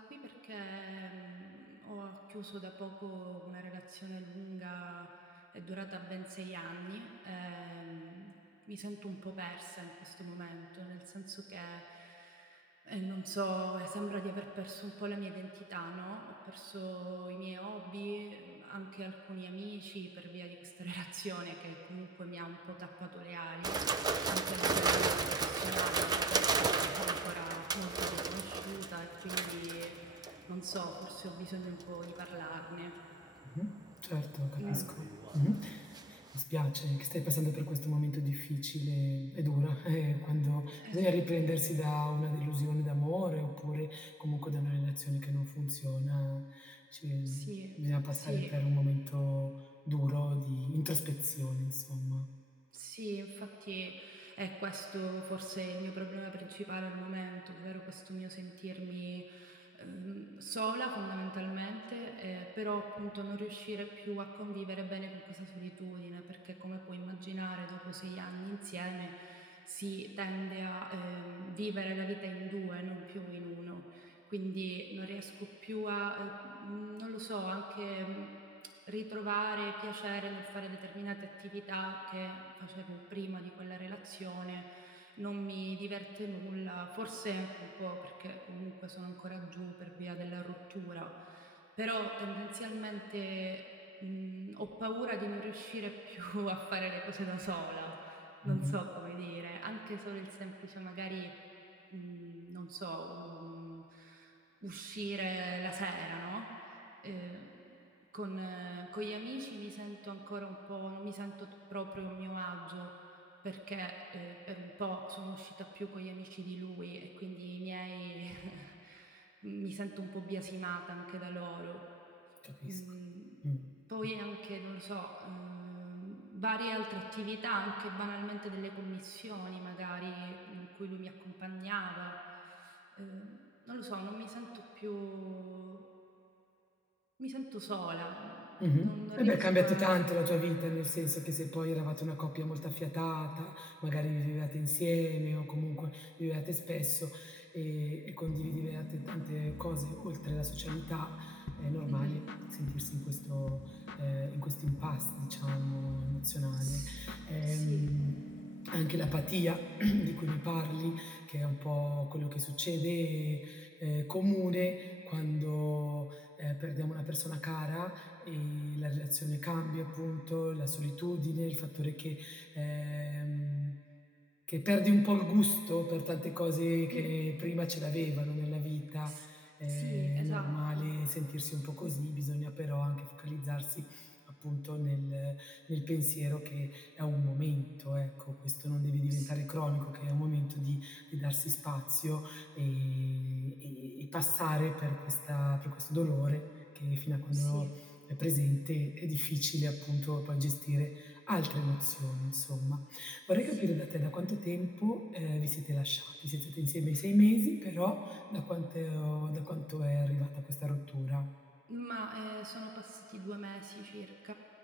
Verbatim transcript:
qui perché ho chiuso da poco una relazione lunga, è durata ben sei anni, e mi sento un po' persa in questo momento, nel senso che eh, non so, sembra di aver perso un po' la mia identità, no? Ho perso i miei hobby, anche alcuni amici per via di questa relazione che comunque mi ha un po' tappato le ali, anche a livello professionale, sono ancora molto riconosciuta e quindi non so, forse ho bisogno un po' di parlarne. Mhm, certo, capisco. Mhm. Mi spiace che stai passando per questo momento difficile e duro, eh, quando bisogna riprendersi da una delusione d'amore oppure comunque da una relazione che non funziona, ci- Sì, bisogna passare per sì. un momento duro di introspezione, insomma. Sì, infatti è questo forse il mio problema principale al momento, ovvero questo mio sentirmi ehm, sola fondamentalmente, eh, però appunto non riuscire più a convivere bene con questa solitudine, perché come puoi immaginare, dopo sei anni insieme si tende a ehm, vivere la vita in due, non più in uno. Quindi non riesco più a, eh, non lo so, anche mm, ritrovare piacere nel fare determinate attività che facevo prima di quella relazione. Non mi diverte nulla, forse anche un po' perché comunque sono ancora giù per via della rottura, però tendenzialmente mh, ho paura di non riuscire più a fare le cose da sola, non Mhm. so come dire, anche solo il semplice magari, mh, non so, mh, uscire la sera, no? Eh, con, eh, con gli amici mi sento ancora un po', non mi sento proprio a mio agio perché eh, per un po' sono uscita più con gli amici di lui e quindi i miei mi sento un po' biasimata anche da loro. Capisco. Mm, Mm. Poi anche, non lo so, ehm, varie altre attività, anche banalmente delle commissioni magari in cui lui mi accompagnava. ehm, non lo so, non mi sento più... Mi sento sola, non, Mhm. non E beh, è riesco cambiato tanto la a... tua vita, nel senso che se poi eravate una coppia molto affiatata, magari vivevate insieme o comunque vivevate spesso e, e condividevate tante cose oltre la socialità, è normale Mhm. sentirsi in questo, eh, in questo impasse, diciamo, emozionale. S- Sì, Ehm, anche l'apatia di cui mi parli, che è un po' quello che succede eh, comune quando eh, perdiamo una persona cara e la relazione cambia, appunto, la solitudine, il fattore che, ehm, che perdi un po' il gusto per tante cose che Mm. prima ce l'avevano nella vita. S- Sì, È normale esatto. sentirsi un po' così, bisogna però anche focalizzarsi appunto nel, nel pensiero che è un momento, ecco, questo non deve diventare S- cronico, che è un momento di, di darsi spazio e, e- e passare per, questa- per questo dolore che fino a quando Sì, è presente è difficile appunto poi gestire altre emozioni, insomma. Vorrei capire da sì. te da quanto tempo eh, vi siete lasciati, siete stati insieme sei mesi, però da quanto, da quanto è arrivata questa rottura? Ma eh, sono passati due mesi circa.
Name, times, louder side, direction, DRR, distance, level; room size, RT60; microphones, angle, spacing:
voice 1, 0.0-8.3 8.7-32.9 33.2-33.3 34.6-35.0 40.7-41.1 47.3-47.8 48.1-48.5 52.7-78.3 78.9-93.6 94.0-101.3 101.9-104.4 104.6-107.7 108.1-112.9 113.4-121.8 122.6-123.4 123.9-133.4 133.6-134.5 134.8-135.8 137.2-138.5 138.8-139.9 151.8-152.2 156.6-157.0 157.5-157.9 176.9-177.0 179.0-179.3 179.7-180.9 189.1-189.3 197.3-197.7 203.6-203.8 206.9-207.0 211.7-214.3, right 2 dB, 45° right, 2 dB, 0.9 m, -42 dB
sound 1, 23.6-30.4 30.7-31.0 31.8-32.3 34.4-36.0 36.4-36.5, right 4 dB, 20° right, 0.3 m, -34 dB
voice 2, 34.0-35.1 35.3-47.5 47.8-49.5 49.9-52.3 98.4-98.7 122.4-122.8 123.4-123.7 138.6-152.2 152.6-158.2 158.7-173.7 174.5-184.1 184.4-196.4 196.7-211.3, left 1 dB, 5° left, 1 dB, 0.7 m, -34 dB
sound 2, 148.3-161.1, left 1 dB, 60° left, 0.7 m, -46 dB
29.0 x 18.5 x 2.5 m, 2.9 s
head